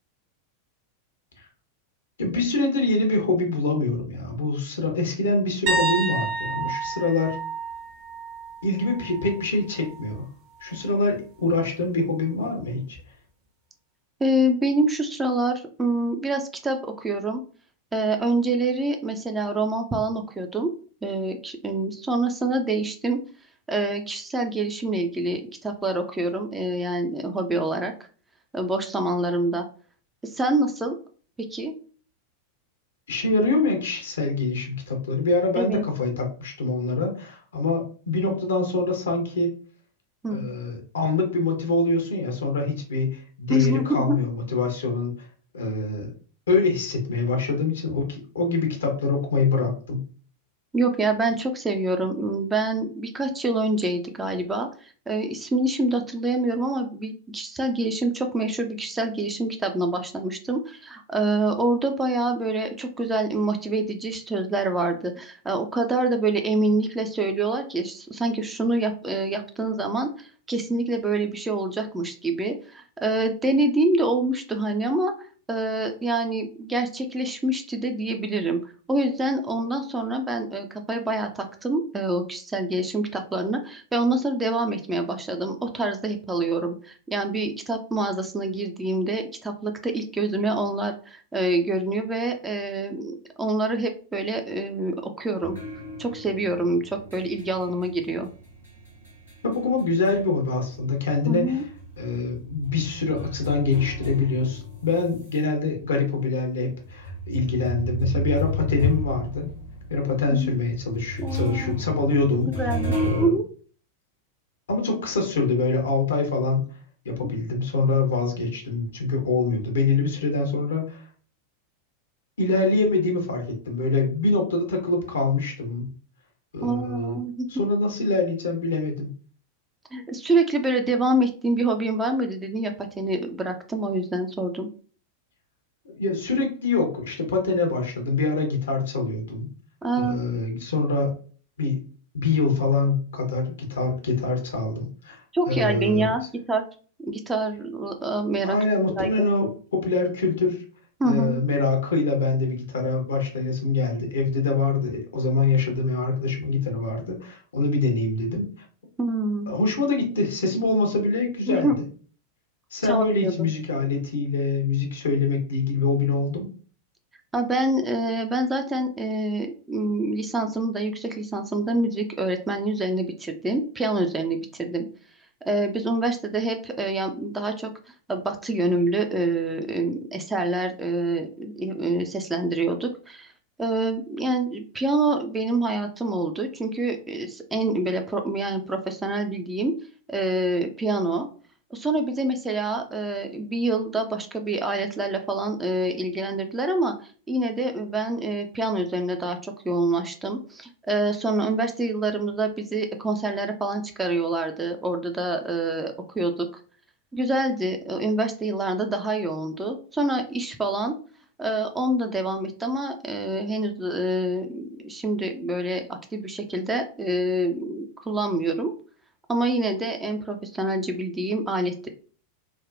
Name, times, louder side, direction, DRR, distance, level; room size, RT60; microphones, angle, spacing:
voice 1, 2.2-7.4 8.6-10.2 10.6-13.0 33.1-39.5 40.3-45.1 45.5-46.1 46.5-50.0 99.4-101.6 102.0-109.5 109.9-112.5 113.0-113.4 114.7-116.6 117.0-121.0 122.4-125.9 126.5-127.2 127.5-129.1 135.8-139.5 140.0-141.1 141.6-141.8 142.1-145.2 145.5-146.1 148.4-150.6 151.0-158.5 159.5-161.8 162.7-166.5, left 3 dB, 65° left, 3 dB, 0.8 m, -24 dB
sound 1, 5.7-9.4 9.7-10.1 13.0-13.1, right 4 dB, 45° right, 0.7 m, -30 dB
voice 2, 14.2-17.4 17.9-20.7 21.0-23.2 23.7-27.9 28.5-29.6 30.2-30.9 31.5-31.7 35.6-35.8 40.2-40.5 43.5-44.2 50.7-75.1 75.5-78.6 78.9-95.6 96.0-98.3 101.3-101.6 110.3-110.6 111.2-111.8 112.6-112.9 113.2-113.4 126.6-127.5 129.9-134.7 139.8-140.2 145.3-146.6 147.0-148.6 149.0-149.3 151.0-151.4 159.0-159.5 161.5-161.8 162.9-163.5 167.3-174.9 175.5-177.7 178.1-183.3 183.6-189.7 190.1-191.3 191.7-196.9 197.3-206.5 207.1-211.0 211.4-218.7 219.3-221.9, right 2 dB, 15° right, 4 dB, 0.4 m, -26 dB
sound 2, 95.4-100.4 100.7-105.4 106.0-106.1 106.8-113.2, equal, 80° right, 1.1 m, -31 dB
3.4 x 2.1 x 2.5 m, 0.41 s
figure-of-eight pair, 90°, 0 cm